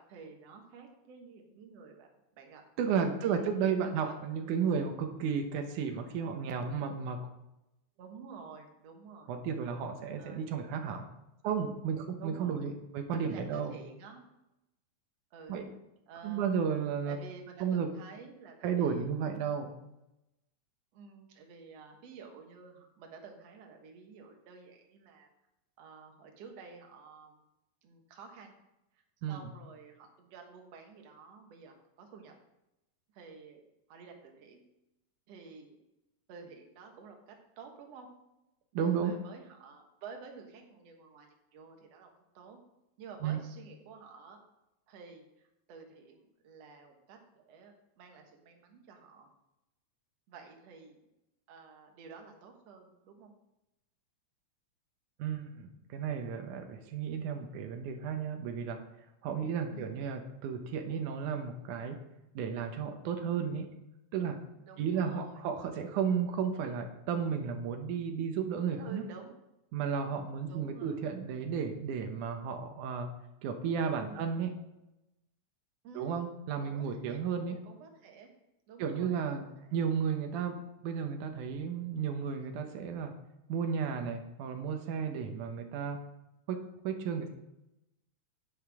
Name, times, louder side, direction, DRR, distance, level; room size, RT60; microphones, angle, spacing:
voice 1, 0.0-2.1 2.4-2.6 3.2-4.1 4.4-4.6 8.0-9.4 10.2-10.4 12.2-12.7 13.1-14.3 15.3-15.7 16.1-16.6 17.0-19.0 20.9-25.3 25.8-27.4 27.8-28.5 28.9-32.3 33.1-33.6 33.9-34.6 35.3-35.8 36.3-38.1 38.7-42.6 43.0-44.4 44.9-49.3 50.3-51.0 51.5-53.3 59.7-60.0 64.7-65.4 68.8-69.3 70.5-71.0 74.0-74.3 75.8-76.3 76.6-78.3 78.7-79.9, right 5 dB, 60° right, 3 dB, 2.4 m, -51 dB
voice 2, 2.8-7.2 9.3-11.1 11.4-13.8 15.5-15.7 16.2-17.2 17.6-17.9 18.6-19.7 29.2-29.4 38.7-39.1 43.2-43.4 55.2-58.8 59.2-62.0 62.4-63.7 64.1-64.4 64.8-69.0 69.7-73.1 73.4-74.5 76.0-77.6 78.8-79.5 79.7-80.6 80.8-83.1 83.5-86.0 86.5-86.6 86.8-87.3, right 7 dB, 90° right, 5 dB, 2.5 m, -33 dB
10.0 x 9.3 x 3.6 m, 0.89 s
omnidirectional pair, 3.4 m